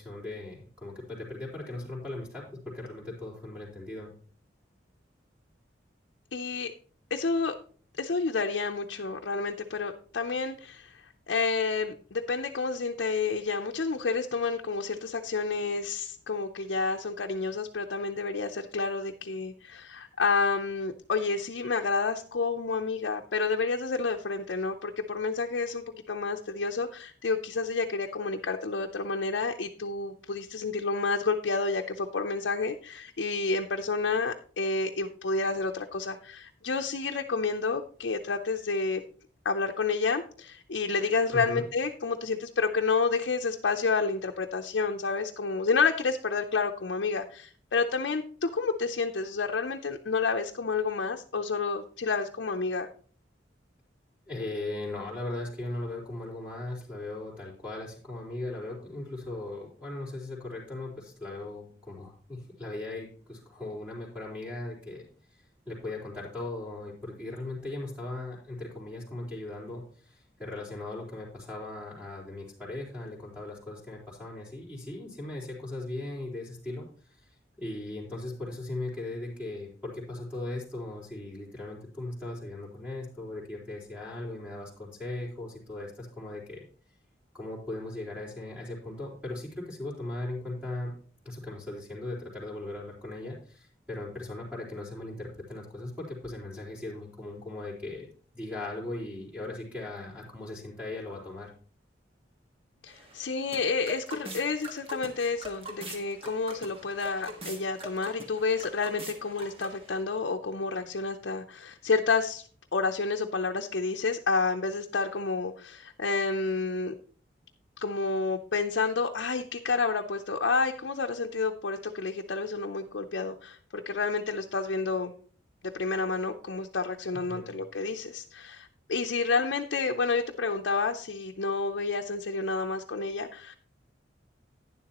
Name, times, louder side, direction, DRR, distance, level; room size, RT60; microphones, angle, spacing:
voice 1, 0.0-4.1 41.3-41.6 54.3-77.3 77.6-86.6 87.3-90.9 91.2-101.5 127.3-127.5, left 2 dB, 10° right, -5 dB, 3.8 m, -38 dB
voice 2, 6.3-6.7 7.1-7.5 8.0-39.0 39.4-52.9 102.8-116.9 117.8-125.1 125.7-133.6, left 4 dB, 75° left, 2 dB, 0.6 m, -30 dB
sound 1, 102.9-110.0, equal, 30° right, 1.5 m, -43 dB
11.5 x 10.0 x 3.0 m, 0.43 s
head